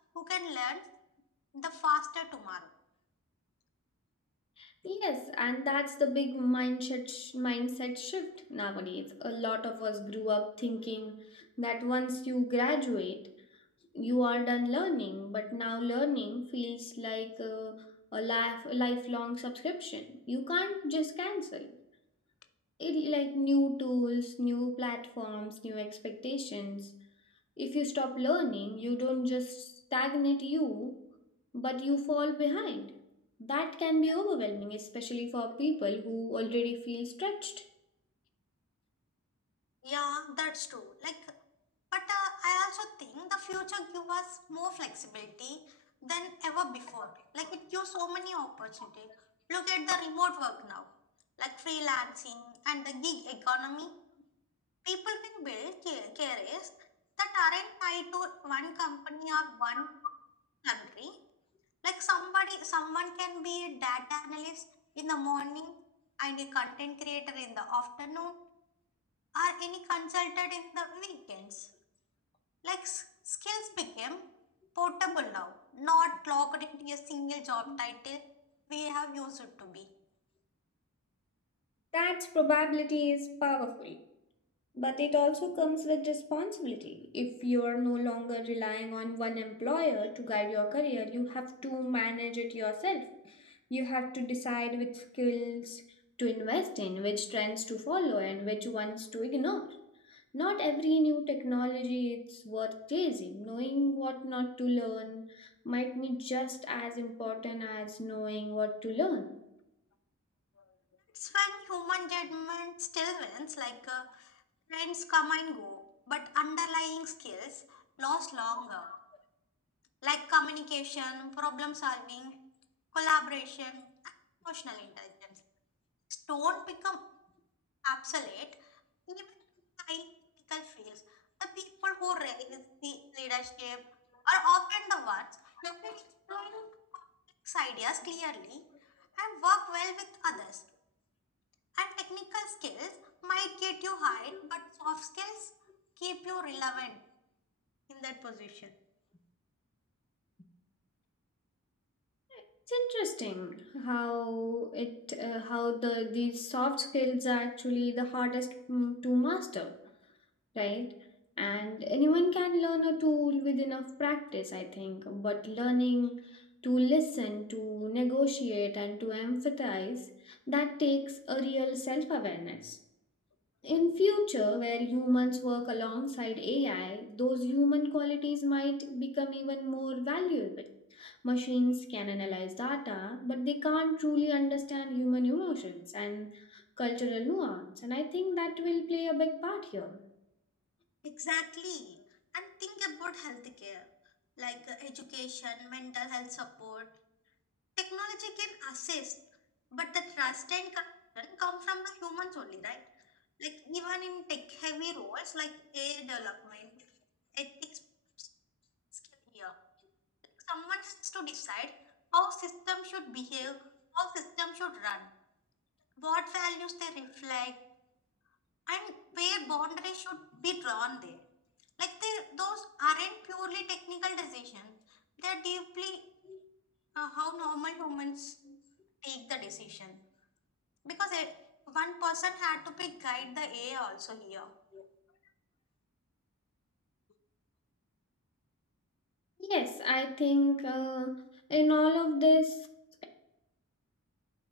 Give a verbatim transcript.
who can learn the faster tomorrow. Yes, and that's the big mindset sh- mindset shift nowadays. A lot of us grew up thinking that once you graduate, you are done learning, but now learning feels like a, a life lifelong subscription. You can't just cancel. It like new tools, new platforms, new expectations. If you stop learning, you don't just stagnate you, but you fall behind. That can be overwhelming, especially for people who already feel stretched. Yeah, that's true. Like, but uh, I also think the future gives us more flexibility than ever before. Like, it gives so many opportunities. Look at the remote work now, like freelancing and the gig economy. People can build ca- careers that aren't tied to one company or one country. Like somebody, someone can be a data analyst in the morning and a content creator in the afternoon, or any consultant in the weekends. Like s- skills became portable now, not locked into a single job title we have used it to be. That probability is powerful, but it also comes with responsibility. If you are no longer relying on one employer to guide your career, you have to manage it yourself. You have to decide which skills to invest in, which trends to follow, and which ones to ignore. Not every new technology is worth chasing. Knowing what not to learn might be just as important as knowing what to learn. It's when human judgment still wins, like uh, trends come and go, but underlying skills last longer, like communication, problem solving, collaboration, and emotional intelligence. Don't become obsolete even in highly technical fields. The people who raise the leadership are often the ones who can explain complex ideas clearly and work well with others. And technical skills might get you hired, but soft skills keep you relevant in that position. It's interesting how it uh, how the these soft skills are actually the hardest mm, to master, right? And anyone can learn a tool with enough practice, I think, but learning to listen, to negotiate, and to empathize, that takes a real self-awareness. In future where humans work alongside ai, those human qualities might become even more valuable. Machines can analyze data, but they can't truly understand human emotions and cultural nuance, and I think that will play a big part here. Exactly. And think about healthcare, like uh, education, mental health support. Technology can assist, but the trust and connection come from the humans only, right? Like even in tech heavy roles like A I development, ethics skill here. Like someone has to decide how system should behave, how system should run, what values they reflect, and where boundaries should be drawn there. Like they, those aren't purely technical decisions. They're deeply uh, how normal humans take the decision. Because it, one person had to be guide the A I also here. Yes, I think uh, in all of this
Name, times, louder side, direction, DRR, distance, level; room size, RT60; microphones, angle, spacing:
voice 1, 0.2-0.8 1.5-2.7 39.8-41.1 41.9-45.6 46.0-49.1 49.5-50.9 51.4-53.9 54.9-56.7 57.2-59.9 60.6-61.2 61.8-64.6 65.0-65.7 66.2-68.3 69.3-71.7 72.6-74.2 74.8-78.2 78.7-79.9 111.2-114.3 114.7-115.8 116.1-118.9 120.0-122.3 122.9-123.9 124.4-125.1 126.3-127.0 127.8-128.5 129.1-129.3 129.9-130.1 130.5-131.0 131.6-133.8 134.2-135.3 135.6-136.0 136.3-136.7 137.5-138.6 139.2-140.6 141.8-142.9 143.2-145.5 146.0-147.0 147.9-148.7 191.0-192.0 192.3-193.9 194.4-196.9 197.8-199.1 199.7-200.8 201.2-202.8 203.4-206.7 207.4-207.5 209.3-209.5 210.5-211.7 212.1-213.6 213.9-215.1 216.0-217.6 218.7-221.2 221.8-224.8 225.2-226.0 227.0-228.3 229.0-230.0 230.8-231.3 231.7-234.5, left 7 dB, 70° left, 10 dB, 0.5 m, -35 dB
voice 2, 4.6-13.2 13.9-17.8 18.1-21.7 22.8-26.9 27.6-30.9 31.5-32.9 33.4-37.5 47.4-47.5 48.8-48.9 59.7-59.8 77.7-77.8 81.9-84.0 84.7-95.8 96.2-99.7 100.1-109.4 118.5-119.0 152.3-152.4 152.7-159.7 160.5-160.9 161.4-172.8 173.6-180.6 181.0-190.0 226.2-226.4 228.5-228.6 234.7-234.8 239.4-241.1 241.5-242.6, left 2 dB, 25° left, 4 dB, 0.6 m, -32 dB
5.5 x 3.8 x 5.3 m, 0.85 s
head